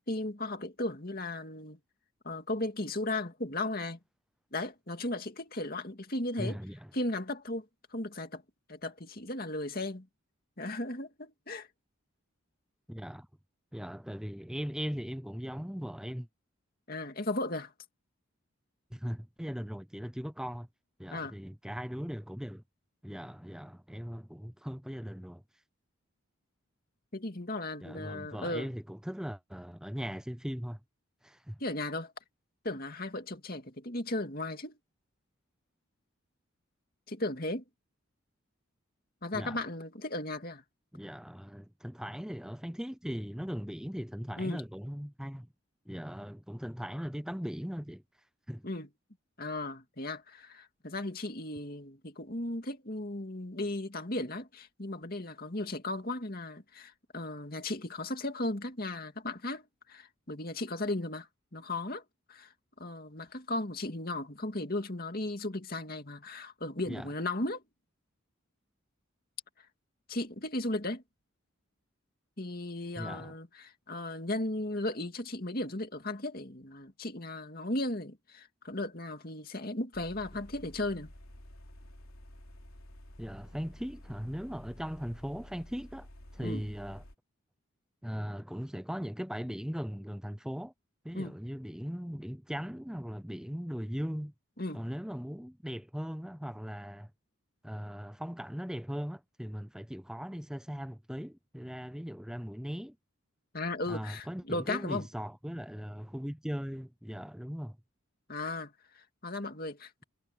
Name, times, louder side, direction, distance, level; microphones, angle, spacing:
voice 1, 0.0-1.8 2.2-4.0 4.5-6.6 6.9-7.7 7.9-8.4 8.7-10.1 10.6-11.7 16.9-17.7 21.1-21.3 27.1-28.7 31.6-32.1 32.6-34.8 37.1-37.6 39.2-40.6 44.4-44.6 48.6-48.9 49.4-62.0 62.3-62.5 62.8-67.6 70.1-71.0 72.4-81.1 86.4-86.6 91.1-91.4 94.6-94.8 103.5-105.1 108.3-110.0, left 2 dB, 45° left, 2.4 m, -36 dB
voice 2, 6.4-6.9 12.9-13.3 13.7-16.3 18.9-20.7 21.0-22.6 23.0-25.4 27.8-30.8 31.2-31.6 39.3-39.6 40.9-45.5 45.9-48.0 48.5-48.7 66.9-67.1 73.0-73.3 83.2-86.1 86.3-87.0 88.0-90.7 91.0-94.3 94.7-97.1 97.6-103.0 103.9-107.8, equal, 5° right, 0.6 m, -39 dB
sound 1, 79.9-87.1, left 1 dB, 80° left, 3.3 m, -51 dB
head